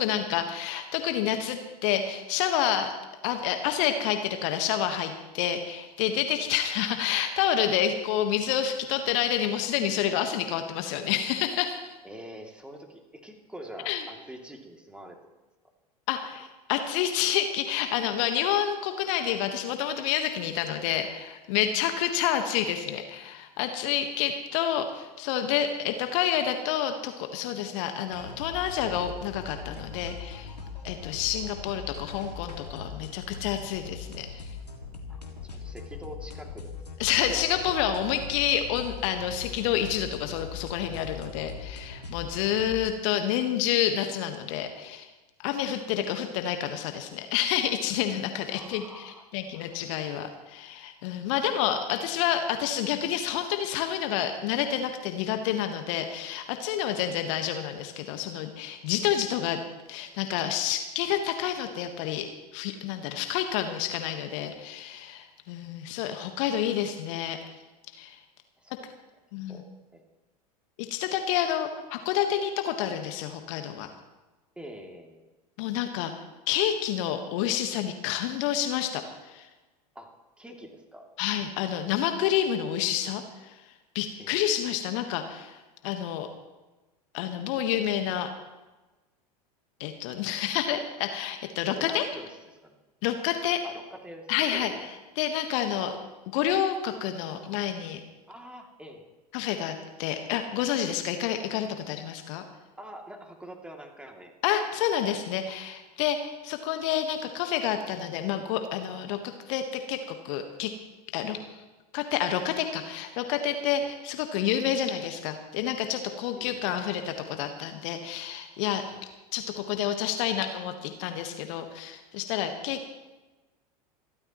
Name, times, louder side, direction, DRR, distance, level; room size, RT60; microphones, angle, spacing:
voice 1, 0.0-2.9 3.2-11.9 13.8-14.0 16.1-30.5 30.8-34.4 37.0-45.1 45.4-59.6 59.9-67.4 67.9-68.2 69.3-69.6 70.8-73.9 75.6-76.1 76.5-79.5 81.2-83.6 83.9-85.6 85.8-86.3 87.1-88.3 89.8-92.1 93.0-93.6 94.3-94.9 95.2-95.9 96.3-98.0 99.3-102.4 104.4-109.2 109.5-110.7 111.1-111.4 111.9-119.0 119.3-122.9, left 10 dB, 50° left, 6 dB, 1.4 m, -29 dB
voice 2, 12.0-15.2 35.5-36.7 37.2-37.8 48.5-49.2 49.5-50.1 56.3-56.4 68.6-68.7 69.5-70.0 74.6-75.2 79.9-80.1 80.4-81.1 84.2-84.4 91.7-92.8 93.4-94.9 98.3-99.0 100.9-101.0 102.8-104.3 113.3-113.4 113.8-113.9 116.3-116.7 118.9-119.0, equal, 5° right, 2 dB, 2.6 m, -45 dB
sound 1, 28.1-42.9, left 4 dB, 85° left, 2.2 m, -40 dB
27.0 x 13.0 x 3.1 m, 1.1 s
figure-of-eight pair, 80°, 20 cm